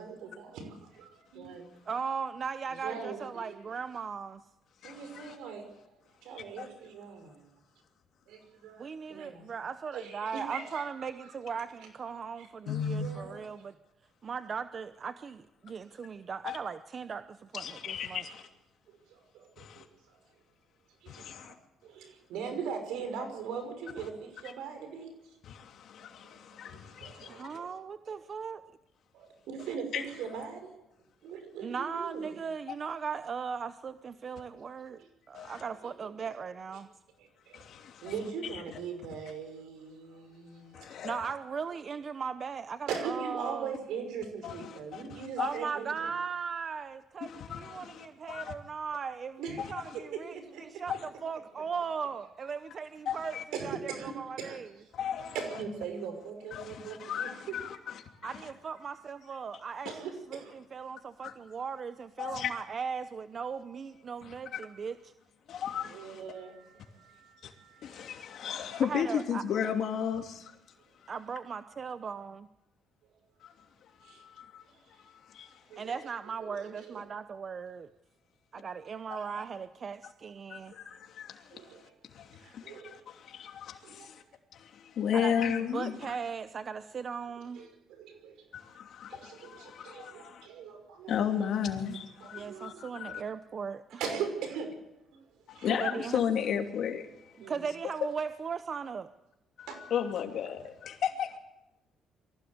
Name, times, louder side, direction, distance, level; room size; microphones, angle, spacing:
voice 1, 0.0-1.6 2.7-3.8 4.8-5.7 6.2-7.4 8.3-9.5 9.9-11.4 11.8-11.9 12.4-12.5 13.0-13.4 15.9-16.1 18.9-20.3 21.0-21.4 21.8-25.4 26.0-27.8 29.1-30.8 31.2-32.3 34.3-34.6 34.9-35.1 35.8-36.3 37.2-37.7 38.0-41.1 42.9-46.1 49.4-50.6 53.5-55.0 55.3-57.5 59.8-60.5 65.8-68.3 73.0-73.2 73.7-73.8 74.0-74.2 74.7-75.0 75.6-76.0 76.2-77.0 79.0-79.1 81.5-81.9 82.2-83.1 83.8-84.1 87.5-88.5 89.1-91.5 92.2-93.2 94.0-95.7 97.4-97.7 99.7-99.9, right 6 dB, 85° right, 5.7 m, -41 dB
voice 2, 1.9-4.4 8.8-13.7 14.2-18.2 27.3-28.6 31.6-35.0 35.3-36.9 41.0-43.7 45.4-50.3 50.6-54.7 58.2-59.9 60.3-65.1 68.8-69.4 71.1-72.5 75.8-77.9 78.5-80.7 85.1-87.6 92.3-94.0 95.7-96.2 97.5-99.1, right 6 dB, 40° right, 0.8 m, -38 dB
voice 3, 4.8-5.3 6.6-6.7 12.7-13.1 16.4-16.6 17.5-18.5 19.6-19.8 21.1-21.5 25.4-27.6 29.9-30.0 35.3-35.6 37.5-38.1 40.7-41.2 44.5-45.5 47.2-48.5 50.9-51.0 53.0-53.4 54.9-55.3 56.5-57.8 58.2-58.5 61.2-61.3 62.2-62.6 64.2-64.6 65.5-66.2 67.4-67.5 67.8-70.5 73.4-73.5 74.0-74.6 75.0-75.8 79.1-79.2 80.5-84.2 84.5-86.0 88.5-90.5 91.1-93.2 95.5-97.1 99.6-101.4, left 8 dB, 60° left, 2.9 m, -35 dB
23.5 x 16.5 x 8.0 m
cardioid pair, 105°, 0 cm